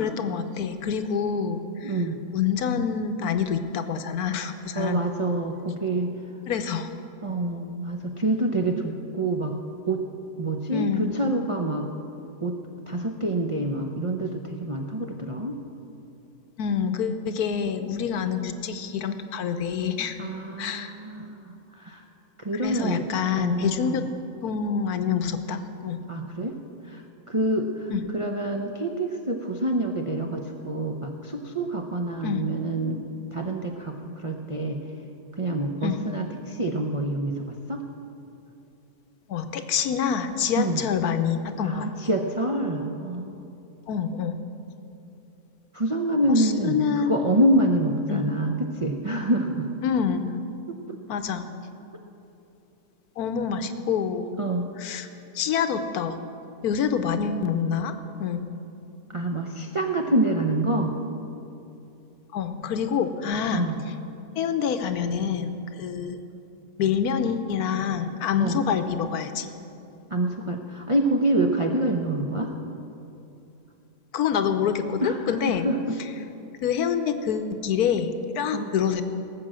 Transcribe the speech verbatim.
그랬던 것 같아. 그리고 응. 운전 난이도 있다고 하잖아. 부산. 어, 맞아. 거기 그래서 어 맞아. 길도 되게 좁고 막 옷 뭐지? 응. 교차로가 막 옷 다섯 개인데 막 이런 데도 되게 많다고 그러더라. 음, 그- 그게 우리가 아는 규칙이랑 또 다르대. 아, 그래서 그러면 약간 어, 대중교통 아니면 무섭다. 응. 아 그래? 그 응. 그러면 케이티엑스 부산역에 내려가지고 막 숙소 가거나 응. 아니면은 다른 데 가고 그럴 때 그냥 뭐 응. 버스나 택시 이런 거 이용해서 갔어? 어, 택시나 응. 지하철 많이 탔던 것 아, 같아. 지하철? 어. 어, 어. 부산 가면은 그거 버스는, 어묵 많이 응, 먹잖아. 그치? 응, 맞아. 어묵 맛있고, 어. 씨앗호떡. 요새도 많이 먹나? 응. 아, 막 시장 같은 데 가는 거? 어, 그리고, 아, 어. 해운대에 가면은, 그, 밀면이랑 어. 암소갈비 먹어야지. 암소갈. 아니, 거기에 왜 갈비가 유명한 거야? 그건 나도 모르겠거든? 근데, 그 해운대 그 길에 쫙 늘어서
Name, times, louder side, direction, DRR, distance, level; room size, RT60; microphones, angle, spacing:
voice 1, 0.0-2.0 2.3-5.0 6.5-6.9 10.7-11.2 16.6-20.2 20.6-20.9 22.5-24.0 24.4-26.0 27.9-28.0 32.2-32.4 35.8-36.0 39.3-41.9 43.9-44.4 46.3-47.6 48.1-48.2 49.8-50.3 51.1-51.5 53.2-54.3 54.8-55.1 55.3-56.2 56.6-57.9 58.2-58.4 62.3-63.6 64.4-66.2 66.8-69.5 74.1-75.7 76.6-79.0, left 7 dB, 70° left, 9 dB, 1.2 m, -26 dB
voice 2, 1.8-2.2 4.8-6.2 7.2-9.6 9.8-10.0 10.4-11.9 12.4-12.6 12.9-15.6 20.2-22.0 22.4-23.1 23.4-24.0 26.1-26.6 26.8-33.0 33.3-34.8 35.3-37.8 40.6-40.8 41.6-43.4 45.7-49.7 50.9-51.0 54.4-54.7 59.1-61.0 63.5-63.8 68.4-68.6 70.1-72.5 75.0-76.0 78.5-78.7, right 1 dB, 55° right, 2 dB, 0.3 m, -27 dB
18.0 x 6.8 x 7.5 m, 2.8 s
omnidirectional pair, 1.8 m